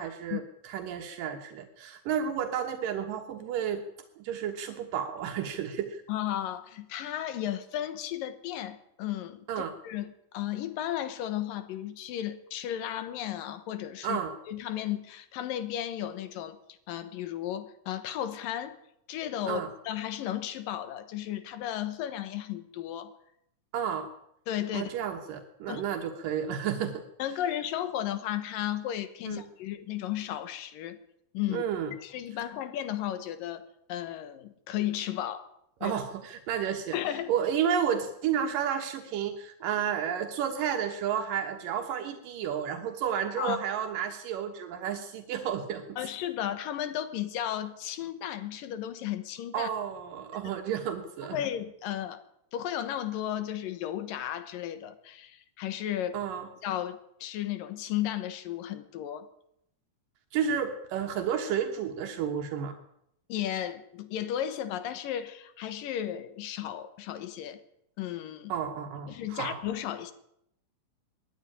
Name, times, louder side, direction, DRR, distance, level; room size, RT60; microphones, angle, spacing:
voice 1, 0.0-3.8 4.2-6.0 9.5-9.7 14.0-14.3 19.5-19.7 23.7-24.1 24.7-27.0 29.3-29.4 31.5-31.9 35.8-37.0 37.3-46.0 49.5-51.4 56.1-56.5 60.3-62.8 68.5-69.6, right 8 dB, 85° right, 4 dB, 3.0 m, -31 dB
voice 2, 6.1-9.5 9.8-14.2 14.5-16.6 16.9-18.8 19.1-23.1 24.5-24.9 25.7-25.8 27.2-31.0 31.3-31.6 32.0-33.6 33.9-35.5 35.8-35.9 36.9-37.3 43.4-43.6 46.0-49.7 51.3-52.2 52.5-56.2 56.6-59.3 63.3-67.6 68.0-68.5 69.1-70.1, left 11 dB, 85° left, 11 dB, 2.9 m, -34 dB
19.5 x 13.5 x 9.9 m, 0.75 s
omnidirectional pair, 3.8 m